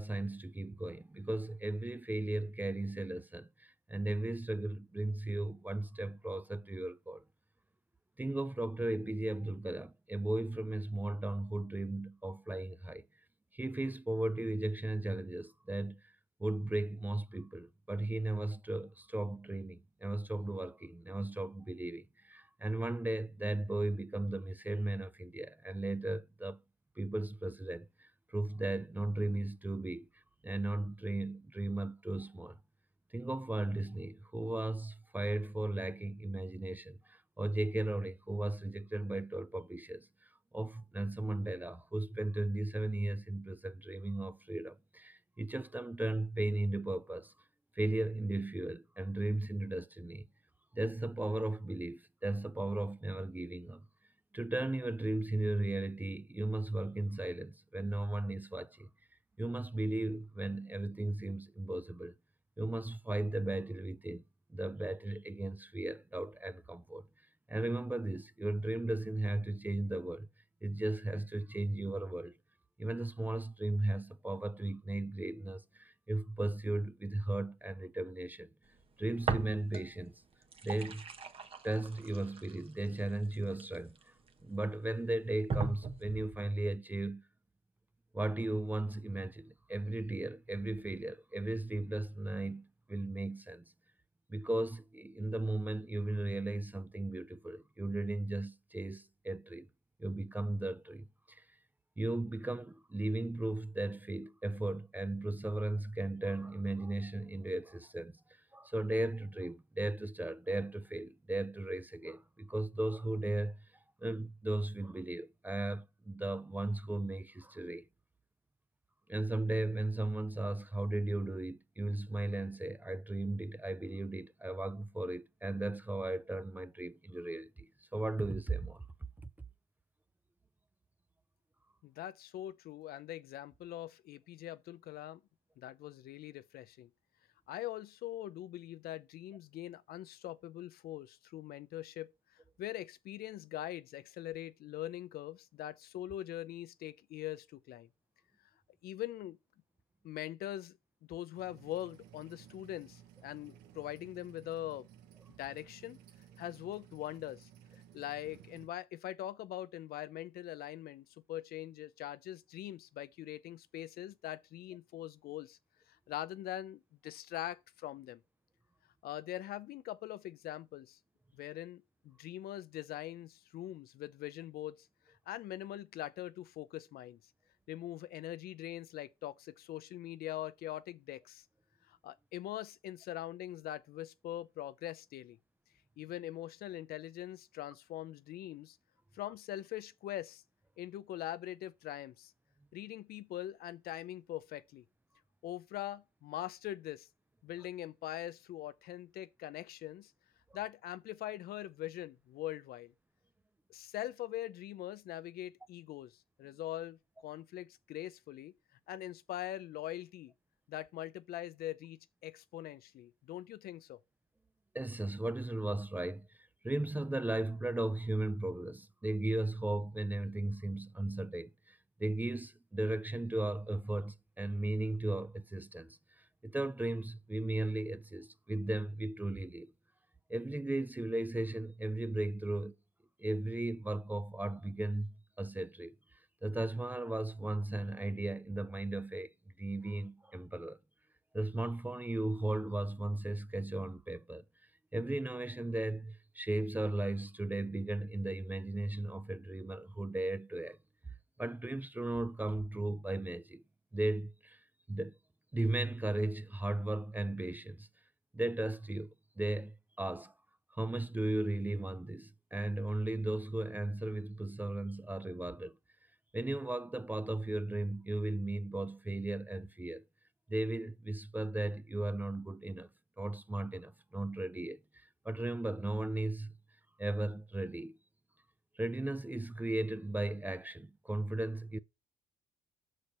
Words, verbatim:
signs to keep going because every failure carries a lesson and every struggle brings you one step closer to your goal. Think of Doctor A P J Abdul Kalam, a boy from a small town who dreamed of flying high. He faced poverty, rejection, and challenges that would break most people, but he never st- stopped dreaming, never stopped working, never stopped believing. And one day, that boy became the missile man of India, and later the people's president, proof that no dream is too big and no dream, dreamer too small. Think of Walt Disney, who was fired for lacking imagination, or J K. Rowling, who was rejected by twelve publishers, of Nelson Mandela, who spent twenty-seven years in prison dreaming of freedom. Each of them turned pain into purpose, failure into fuel, and dreams into destiny. That's the power of belief. That's the power of never giving up. To turn your dreams into reality, you must work in silence when no one is watching. You must believe when everything seems impossible. You must fight the battle within, the battle against fear, doubt, and comfort. And remember this, your dream doesn't have to change the world, it just has to change your world. Even the smallest dream has the power to ignite greatness if pursued with heart and determination. Dreams demand patience. They test your spirit, they challenge your strength. But when the day comes when you finally achieve what you once imagined, every tear, every failure, every sleepless night will make sense. Because in the moment you will realize something beautiful. You didn't just chase a dream, you become the dream. You become living proof that faith, effort, and perseverance can turn imagination into existence. So dare to dream, dare to start, dare to fail, dare to rise again. Because those who dare, um, those will believe, are the ones who make history. And someday, when someone asks, how did you do it? You will smile and say, I dreamed it, I believed it, I worked for it, and that's how I turned my dream into reality. So, what do you say more? That's so true. And the example of A P J Abdul Kalam, that was really refreshing. I also do believe that dreams gain unstoppable force through mentorship, where experienced guides accelerate learning curves that solo journeys take years to climb. Even mentors, those who have worked on the students and providing them with a direction, has worked wonders. Like envi- if I talk about environmental alignment, Superchange charges dreams by curating spaces that reinforce goals rather than distract from them. Uh, there have been couple of examples wherein dreamers designs rooms with vision boards and minimal clutter to focus minds, remove energy drains like toxic social media or chaotic decks, uh, immerse in surroundings that whisper progress daily. Even emotional intelligence transforms dreams from selfish quests into collaborative triumphs, reading people and timing perfectly. Oprah mastered this, building empires through authentic connections that amplified her vision worldwide. Self aware dreamers navigate egos, resolve conflicts gracefully, and inspire loyalty that multiplies their reach exponentially. Don't you think so? Yes, yes, what you said was right. Dreams are the lifeblood of human progress. They give us hope when everything seems uncertain. They give direction to our efforts and meaning to our existence. Without dreams, we merely exist. With them, we truly live. Every great civilization, every breakthrough, every work of art began as a dream. The Taj Mahal was once an idea in the mind of a grieving emperor. The smartphone you hold was once a sketch on paper. Every innovation that shapes our lives today began in the imagination of a dreamer who dared to act. But dreams do not come true by magic. They d- demand courage, hard work, and patience. They trust you. They ask, how much do you really want this? And only those who answer with perseverance are rewarded. When you walk the path of your dream, you will meet both failure and fear. They will whisper that you are not good enough, not smart enough, not ready yet. But remember, no one is ever ready. Readiness is created by action. Confidence is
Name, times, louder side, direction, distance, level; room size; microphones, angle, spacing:
voice 1, 0.0-7.2 8.2-13.1 13.5-16.1 16.4-26.6 27.0-30.1 30.4-32.6 33.1-40.1 40.5-47.3 47.7-50.3 50.7-53.9 54.3-58.9 59.4-62.1 62.6-64.2 64.5-67.0 67.5-70.3 70.6-72.4 72.8-78.5 79.0-80.2 80.6-81.0 81.6-84.1 84.4-87.2 88.1-93.6 94.3-99.7 100.0-101.4 102.0-108.2 108.5-113.7 114.0-117.9 119.1-128.8 214.7-216.3 216.6-229.7 230.3-232.7 233.2-240.8 241.3-244.4 244.9-250.8 251.4-253.6 253.9-254.6 254.9-255.1 255.5-257.9 258.3-260.3 260.7-265.8 266.3-270.0 270.5-272.9 273.2-276.5 277.0-278.0 278.8-281.8, right 2 dB, 10° right, 0.5 m, -36 dB
sound 1, 79.2-80.0 80.3-84.3 84.9-85.0 85.5-86.4, right 4 dB, 35° right, 1.3 m, -38 dB
voice 2, 131.8-135.2 135.6-136.9 137.5-142.1 142.6-147.9 148.8-149.4 150.0-150.7 151.1-154.9 155.4-156.0 156.4-157.5 157.9-165.6 166.1-168.2 169.0-171.0 171.3-174.9 175.3-177.2 177.7-181.4 181.9-185.4 186.0-188.8 189.1-190.4 190.8-192.3 192.7-194.8 195.4-197.1 197.4-200.1 200.5-202.9 203.7-208.5 208.9-210.3 210.7-214.0, left 13 dB, 65° left, 0.6 m, -42 dB
sound 2, 151.3-158.7, right 10 dB, 90° right, 1.3 m, -58 dB
6.5 x 4.2 x 6.4 m
cardioid pair, 110°, 17 cm